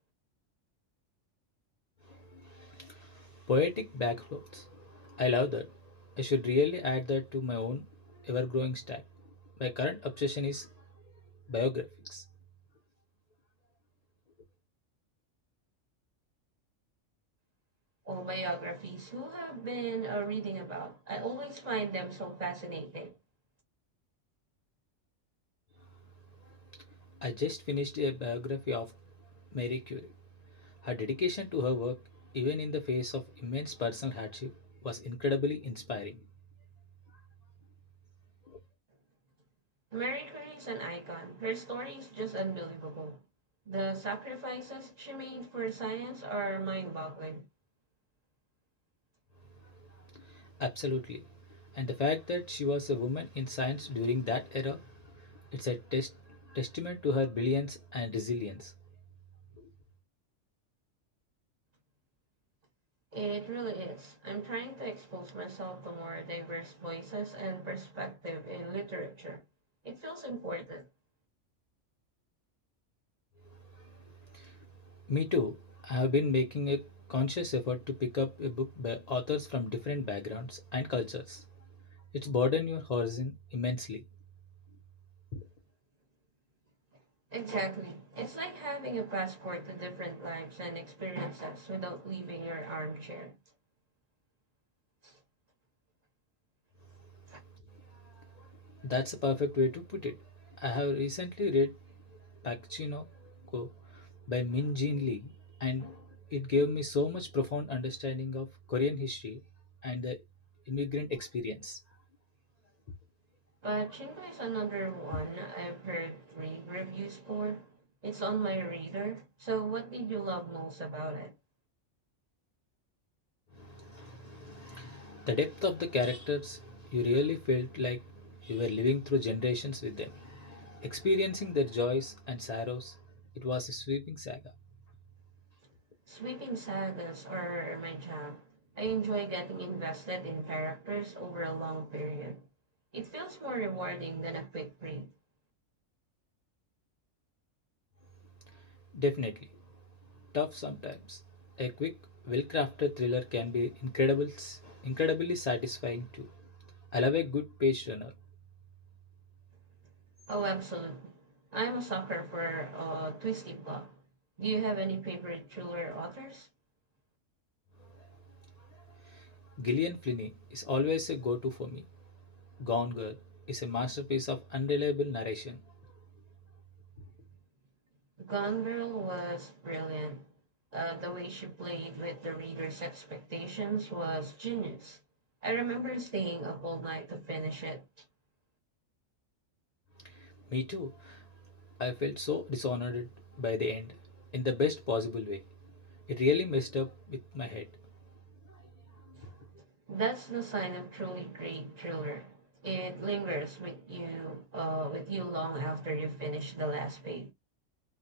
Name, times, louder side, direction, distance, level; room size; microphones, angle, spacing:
voice 1, 2.0-5.8 6.2-7.8 8.2-9.0 9.6-10.7 11.5-12.2 27.2-29.0 29.5-30.1 30.6-32.0 32.3-34.5 34.8-36.2 50.1-51.2 51.5-58.7 73.8-73.9 74.3-74.6 75.1-81.4 82.1-84.0 85.3-85.4 97.9-98.5 98.8-101.8 102.4-103.1 103.5-105.3 105.6-106.0 106.3-109.4 109.8-110.2 110.7-111.8 123.6-133.0 133.4-134.4 148.5-148.6 148.9-149.5 150.3-151.2 151.6-152.0 152.2-156.4 156.9-158.1 169.0-169.3 169.6-171.9 172.6-173.2 173.5-175.6 190.0-191.2 191.8-193.1 193.4-194.0 194.3-195.4 196.1-197.7 198.5-198.6, left 3 dB, 85° left, 0.3 m, -32 dB
voice 2, 18.1-23.2 39.9-43.2 43.7-47.4 63.1-69.4 69.8-70.9 87.3-93.4 95.0-95.2 97.3-97.4 113.6-117.7 118.0-121.3 136.1-138.5 138.7-142.4 142.9-145.1 160.3-161.2 161.5-164.0 164.4-166.5 178.2-180.2 180.7-185.0 185.4-187.8 199.2-199.3 199.9-207.3, right 3 dB, 40° right, 0.7 m, -36 dB
2.3 x 2.1 x 2.6 m
omnidirectional pair, 1.3 m